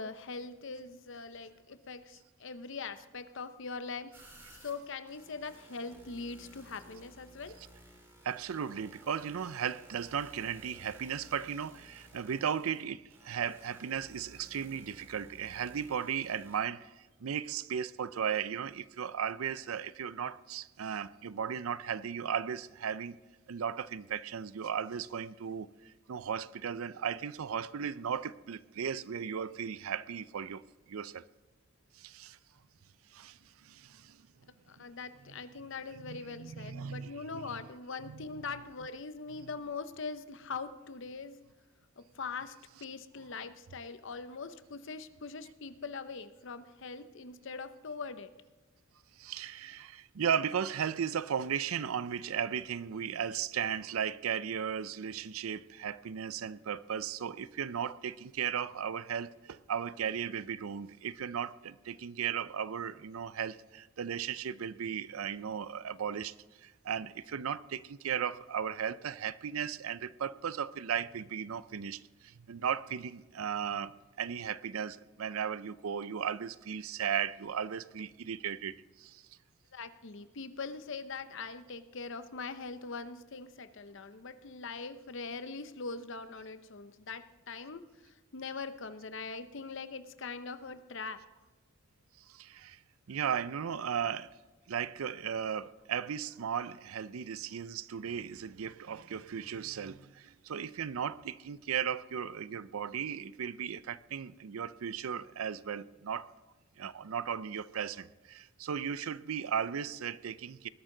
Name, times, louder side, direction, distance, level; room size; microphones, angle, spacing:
voice 1, 0.0-4.1 4.5-7.6 34.7-41.4 42.0-48.3 79.7-91.2, left 4 dB, 60° left, 0.7 m, -42 dB
sound 1, 4.1-16.6, right 1 dB, 10° right, 3.0 m, -57 dB
voice 2, 8.2-23.2 23.5-30.6 30.9-31.3 31.9-32.4 33.1-34.2 34.8-34.9 36.1-37.5 38.0-38.4 49.2-79.2 92.3-92.8 93.1-94.3 94.7-106.3 106.8-110.7, right 8 dB, 80° right, 0.5 m, -36 dB
19.5 x 12.0 x 3.9 m
head